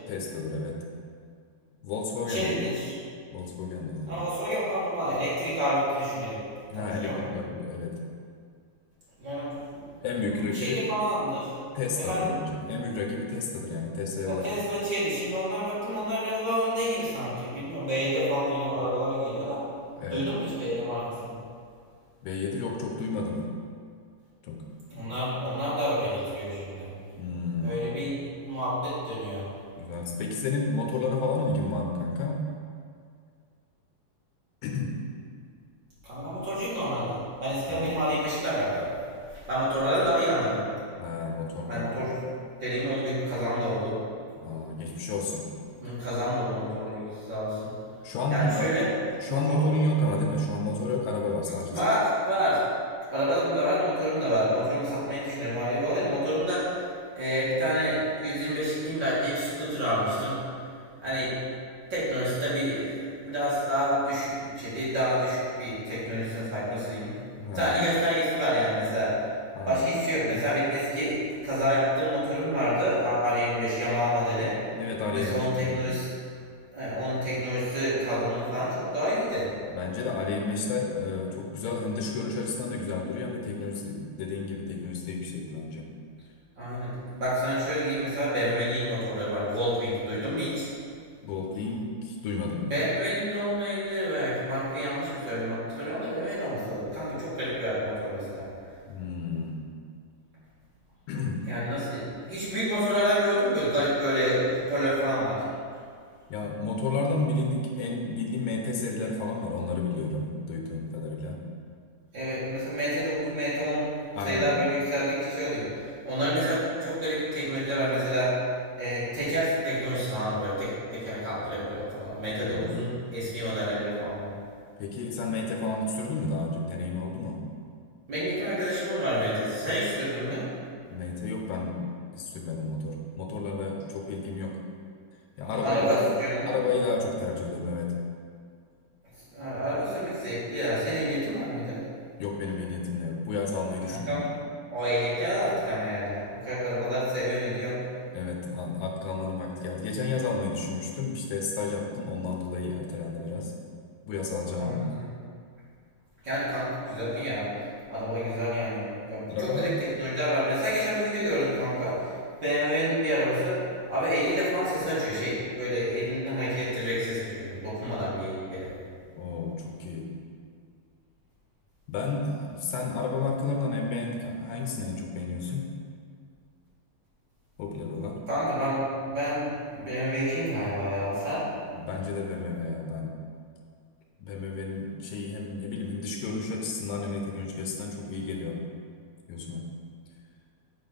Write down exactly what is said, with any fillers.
Tesla evet. Volkswagen. Şey nedir? Volkswagen. Ha, Volkswagen yok lan, normal. Elektrik ağırlıklı düşünelim. Ha, helikopter evet. Yani en büyük rakibi şey falandır. Tesla. En büyük rakibi Tesla'dır yani. Tesla'ya Tesla, Chery. Şimdi onlar baktım, onlar biraz daha önde gibi sanki. Bilmiyorum, B Y D falan yine o arabalara geliyor da. Evet. Duydun mu hiç B Y D markasını? B Y D yok, çok duymadım. Çok. Onlar, onlar da öyle getiriyor şimdi. Hmm. Öyle bir muhabbet dönüyor. Güzel. Peki senin motorlara falan ilgin var mı kanka? Kanka motorcuyum normalde. Ben eskiden benim alayım ışıklar vardı. Ben motorlara daha iyi anladım. Ha, motor. Ben motor dediğim oldu, benim kazam da oldu. Aa, geçmiş olsun. Hı, kazam da oldu motorun, sağ olsun. Şu an yani şöyle. Şu an motorun yok ama değil mi? Şu an motor yok, araba var sadece. Var, var. Arabam da var, motorum da var. Motorumu satmayı düşünüyorum. Hayır, o yüzden motorumda e, bir tane yüz yirmi beşlik verdiğim scooter almıştım. Hani teknolojisi tabii biraz daha düşük şeydi, daha düşük bir teknolojisine sahip nasılayım. Bir tane göstergesi var yani mesela. Başka hiçbir şey yok. Mesela benim eski kaza yaptığım motorum vardı. R yirmi beş Yamaha modeli. Evet, R yirmi beş. Onun teknolojisi, yani onun teknolojisi kavramı falan çok daha iyiydi. Bence de R yirmi beşler e, çok güzel. Hem dış görüş açısından da güzel duruyor. Ama teknolojisi dediğin gibi teknolojisi de yüksek bence. Aynen. Bak sana şöyle diyeyim, mesela B M W'nin motorları var. Goldwing duydun mu hiç? Goldwing duymadım. B M W'nin olmayabilir belki. Marka yanlış mı söylüyorum? Hatırlıyorum da B M W'nin olmasa. Kanka çok garip bir motor mesela. Hmm. Yani nasıl? Hiç büyük motorlardan gördün mü? Garip böyle hoparlör falan var. Ya motorlardan bilindik en bildiğim M T serileri falan var. Onları biliyorum duyduğum kadarıyla. Evet, mesela M T dokuz, M T on sayılar bir yükseldikçe şey oluyor. Onların mesela çok garip teknolojiler var. Mesela e, teker teknolojisi falan böyle tek, teker kalktırabiliyor falan. M T dokuzun eski modelleri falan. Peki sen M T falan sürdün mü daha önce? Deneyim oldu mu? Benim iki arkadaşım var M T'si. Sen hiç sürdün mü? M T yok, ben sürmedim motor. Motorlarla çok ilgim yok. Ya, araba, araba arabayı daha çok tercih ediyorum, evet. Araba sürmek zevkli ya. Senin ehliyetin var mıydı? Yok, benim ehliyetim de yok. Bu yaz almayı düşünüyorum. O ehliyeti al artık ama yani. Bu kadar arabalar seviyorum diyor. Evet, artık almanın vakti geldi. Geçen yaz almayı düşünmüştüm. İşte staj yaptım. Ondan dolayı ertelendi biraz. Bu yaz alacağım. Yani kanka güzel bir ya. Araba güzel yani. Çok garip teknolojiler var. Mesela geçen bir video gördüm kanka. B M W'nin bir arabası. Abi eliyle falan ses açıyor, şey. Böyle elinden hareket ettirerek ses açıyor. Dokunmadan bir el. Oo, çok iyi. Ben, sen araba markalarından en beğen, hangisini en çok beğeniyorsun? Popüler olan. Kanka ben, ben B M W'ciyim galiba ya, sen? Bence de B M W ya, ben. B M W'nin şeyi hem ne bileyim dış görünüş açısından hem de teknolojik açısından çok iyi geliyor. Diyorsun.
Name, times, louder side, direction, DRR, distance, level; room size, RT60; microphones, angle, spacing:
voice 1, 0.1-0.8 1.8-2.5 3.3-4.1 6.7-8.0 10.0-10.8 11.8-14.5 20.0-20.2 22.2-23.5 24.4-24.6 25.0-25.2 27.2-27.9 29.8-32.5 34.6-34.9 37.7-38.0 41.0-41.9 44.4-45.5 45.9-46.0 48.0-48.7 49.2-51.8 67.4-67.9 69.5-69.9 74.8-75.8 79.7-85.9 91.2-92.7 98.8-99.6 101.1-101.4 106.3-111.4 114.2-114.5 122.4-122.9 124.8-127.4 130.9-134.6 135.4-136.0 136.5-137.9 142.2-144.2 148.1-153.5 154.0-154.8 159.3-159.7 169.1-170.1 171.9-175.7 177.6-178.2 181.7-183.2 184.2-188.6 189.3-189.7, left 3 dB, 85° left, 0 dB, 2.5 m, -31 dB
voice 2, 2.3-3.0 4.1-6.4 6.7-7.2 9.2-9.9 10.2-11.5 12.1-12.3 14.2-19.6 20.1-21.3 24.9-26.9 27.6-29.4 36.0-38.9 39.3-40.6 41.7-42.1 42.6-44.0 45.8-47.7 48.3-48.9 49.2-49.6 51.7-52.6 53.1-56.9 57.2-60.4 61.0-61.3 61.9-67.1 67.5-69.2 69.6-74.6 75.1-76.1 76.7-79.5 86.6-90.7 92.6-98.5 101.5-105.4 112.1-113.9 114.2-118.4 118.8-124.3 128.1-130.5 135.6-136.5 139.3-141.8 143.9-144.3 144.7-147.8 154.5-155.1 156.2-157.5 157.9-162.1 162.4-163.6 163.9-168.7 178.3-181.4, equal, 40° right, -10 dB, 2.2 m, -28 dB
7.8 x 3.8 x 5.3 m, 2.2 s
omnidirectional pair, 4.0 m